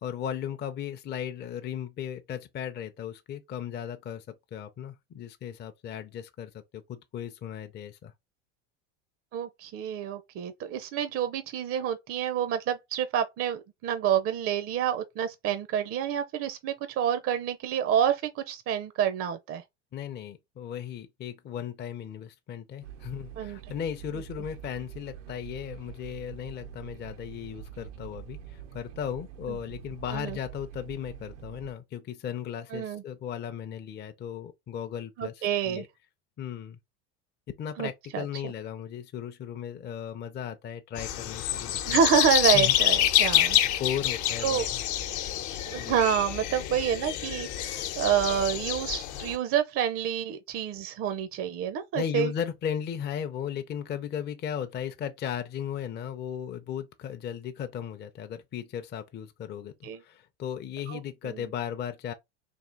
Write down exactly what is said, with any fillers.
और वॉल्यूम का भी स्लाइड रिम पे टच पैड रहता है उसके, कम ज़्यादा कर सकते हो आप ना, जिसके हिसाब से एडजस्ट कर सकते हो, खुद को ही सुनाई दे ऐसा। Okay, okay. तो इसमें जो भी चीज़ें होती हैं वो मतलब सिर्फ़ आपने उतना गॉगल ले लिया, उतना स्पेंड कर लिया, या फिर इसमें कुछ और करने के लिए और फिर कुछ स्पेंड करना होता है? नहीं, नहीं, वही एक वन टाइम इन्वेस्टमेंट है। वन नहीं, टाइम, शुरू-शुरू ओके। में फैंसी लगता है ये, मुझे नहीं लगता मैं ज़्यादा ये यूज़ करता हूँ अभी, करता हूँ हुँ, अ, लेकिन हुँ, बाहर हुँ, जाता हूँ तभी मैं करता हूँ, है ना? क्योंकि सनग्लासेस हुँ। वाला मैंने लिया है, तो गॉगल प्लस ओके। ये हुँ, इतना अच्छा, प्रैक्टिकल नहीं अच्छा। लगा मुझे शुरू-शुरू में अ, मज़ा आता है ट्राई करने के लिए लेकिन राइट, राइट, हाँ। बोर होता है तो बाद में। हाँ, मतलब वही है ना कि अ, यूज़ यूज़र फ्रेंडली चीज़ होनी चाहिए ना नहीं, वैसे। यूज़र फ्रेंडली है वो, लेकिन कभी-कभी क्या होता है इसका चार्जिंग वो है ना, वो बहुत ख जल्दी ख़त्म हो जाता है अगर फीचर्स आप यूज़ करोगे तो। ओके, तो यही ओके। दिक्कत है बार-बार चार्ज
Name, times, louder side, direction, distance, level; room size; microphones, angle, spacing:
voice 1, 0.0-8.1 19.9-35.9 36.4-36.8 37.5-42.0 42.5-42.7 43.8-44.8 45.8-46.0 51.9-62.1, left 9 dB, 30° left, 0.6 m, -36 dB
voice 2, 9.3-19.6 23.4-23.6 30.1-30.4 32.7-33.0 35.2-35.8 37.8-38.5 41.9-43.6 44.4-44.7 45.6-52.3 59.8-60.0 60.9-61.4, right 8 dB, 40° right, 0.6 m, -28 dB
sound 1, 22.8-31.7, right 9 dB, 90° right, 0.9 m, -45 dB
sound 2, 41.0-49.4, left 12 dB, 55° left, 0.9 m, -27 dB
3.6 x 2.7 x 3.9 m
supercardioid pair, 105°, 35 cm